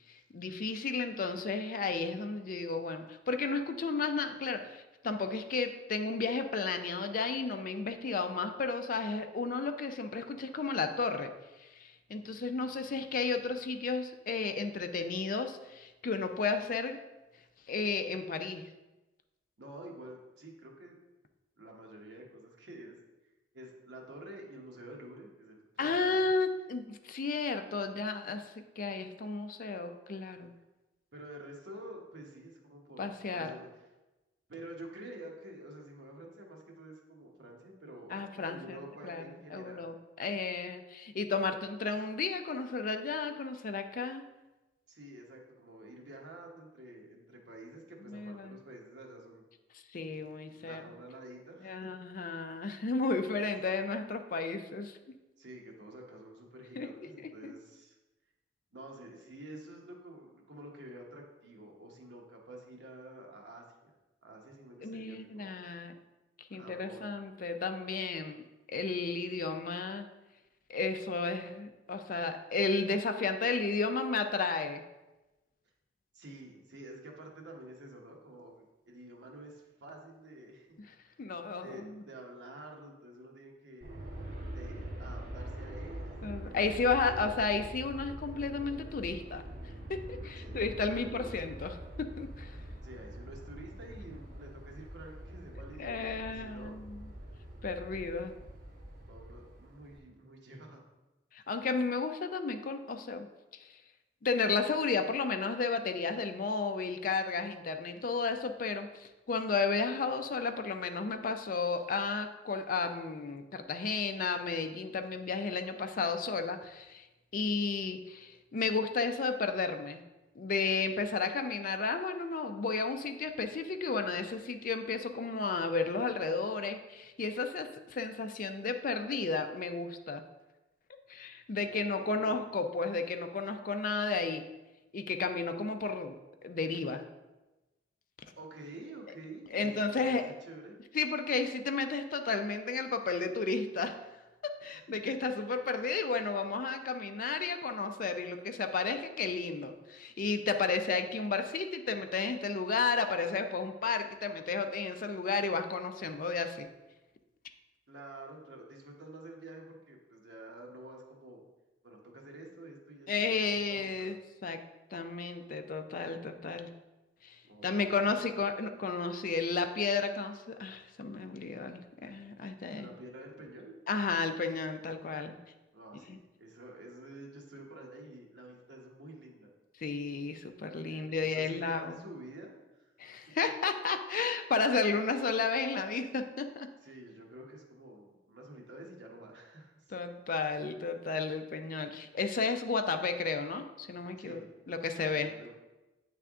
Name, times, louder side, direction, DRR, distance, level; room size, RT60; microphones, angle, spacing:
voice 1, 0.1-11.3 11.6-17.0 17.7-18.7 25.8-30.5 33.0-33.5 38.1-39.2 39.5-44.2 48.1-48.6 49.9-50.8 51.6-55.0 56.8-56.9 57.2-57.5 64.8-66.0 66.5-68.4 68.7-70.1 70.7-74.8 81.2-82.0 86.2-89.4 89.9-92.6 95.8-97.1 97.6-98.3 101.3-103.3 103.6-103.7 104.2-117.1 117.3-120.0 120.4-130.2 131.1-134.4 134.9-136.1 136.4-137.0 139.5-140.2 140.9-144.0 144.6-156.7 163.1-164.2 164.4-164.6 164.9-166.7 167.2-167.4 167.6-172.9 173.9-175.4 176.1-176.2 179.8-182.0 183.0-186.7 189.9-194.4 194.7-195.3, left 4 dB, 50° left, 7 dB, 0.4 m, -33 dB
voice 2, 19.6-21.0 21.6-23.0 23.5-26.3 31.1-33.7 34.5-39.9 44.9-49.4 50.5-51.9 53.4-53.7 55.4-58.0 58.7-63.9 64.2-65.5 66.5-67.1 76.1-80.7 81.1-81.2 81.5-84.0 84.5-87.3 90.4-91.4 92.8-96.7 99.0-100.9 101.4-101.5 131.7-132.4 138.4-140.8 144.7-144.8 157.9-161.4 161.8-164.1 167.5-168.2 172.7-173.8 174.0-174.1 175.7-179.5 180.9-182.9 186.8-189.9 194.2-194.5 194.9-195.5, right 1 dB, 90° right, 1 dB, 1.1 m, -49 dB
Aircraft, 83.8-100.0, right 1 dB, 50° right, 1.2 m, -44 dB
8.4 x 3.4 x 3.6 m, 1.1 s
head